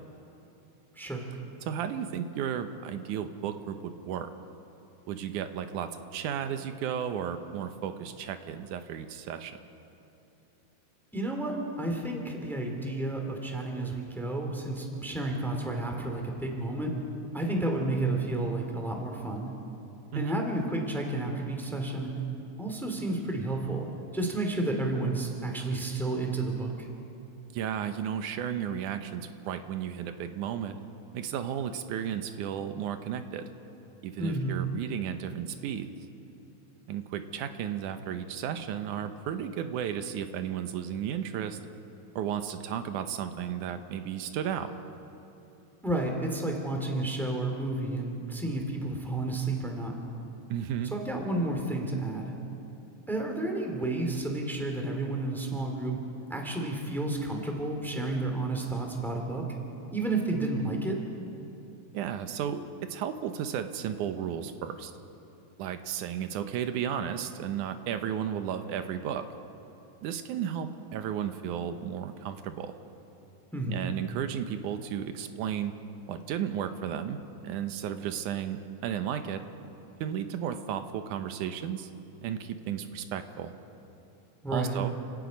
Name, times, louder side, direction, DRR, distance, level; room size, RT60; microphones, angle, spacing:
voice 1, 0.9-1.3 11.1-16.9 17.3-19.5 20.1-22.1 22.6-23.9 24.1-26.7 34.2-34.5 45.8-49.9 50.9-52.3 53.1-55.9 56.3-59.4 59.9-61.0 73.5-73.8 84.4-84.8, right 2 dB, ahead, 2 dB, 2.0 m, -31 dB
voice 2, 1.6-4.3 5.1-9.6 20.1-20.4 27.5-30.8 31.1-33.5 34.0-35.9 36.9-41.6 42.2-44.7 50.5-51.0 61.9-62.6 62.9-64.9 65.6-69.3 70.0-72.8 73.7-75.7 76.1-79.4 80.0-81.9 82.2-83.5 84.5-84.9, right 9 dB, 90° right, 8 dB, 2.4 m, -34 dB
28.5 x 18.0 x 5.2 m, 3.0 s
omnidirectional pair, 3.4 m